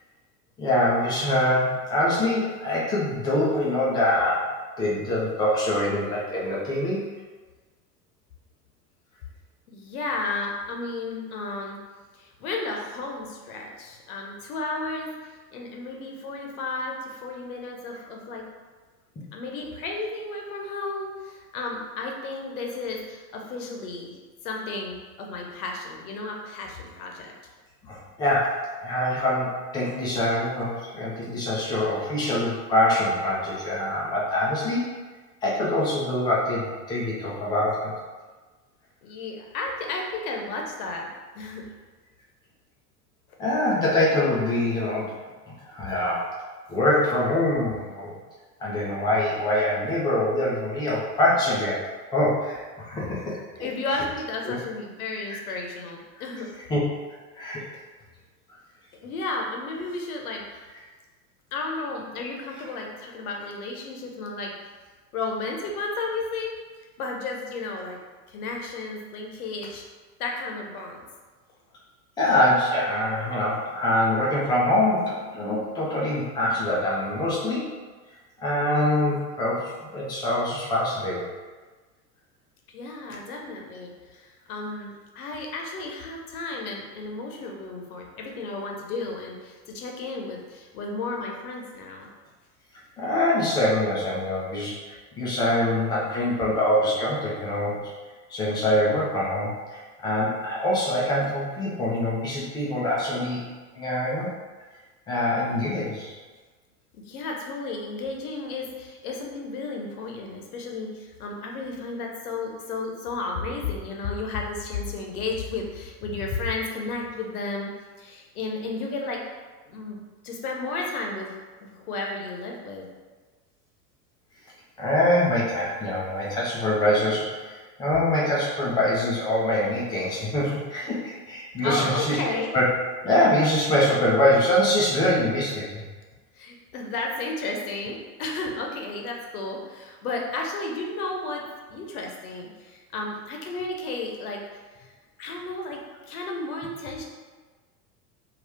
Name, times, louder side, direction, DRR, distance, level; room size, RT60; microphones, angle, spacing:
voice 1, 0.6-4.5 4.8-7.0 27.8-34.8 35.4-37.9 43.4-45.1 45.5-46.3 46.7-48.2 48.6-51.8 52.1-53.7 54.4-54.6 55.3-55.4 56.7-56.8 57.3-57.6 72.2-77.6 78.4-81.3 93.0-97.8 98.3-103.4 103.7-104.3 105.1-106.1 124.8-132.2 132.5-132.7 133.0-135.8, left 1 dB, 10° left, -6 dB, 0.3 m, -24 dB
voice 2, 9.7-11.8 12.1-18.4 19.3-24.2 24.4-27.3 39.0-41.1 41.3-41.6 45.8-45.9 53.6-56.5 59.0-60.4 61.5-64.5 65.1-66.5 67.0-68.0 68.3-69.8 70.2-71.0 82.7-92.1 106.9-117.7 118.0-119.2 119.7-120.0 120.2-122.9 131.6-132.5 136.3-141.4 141.7-144.9 145.2-147.1, left 3 dB, 60° left, 1 dB, 0.8 m, -33 dB
2.9 x 2.3 x 3.4 m, 1.3 s
figure-of-eight pair, 90°, 49 cm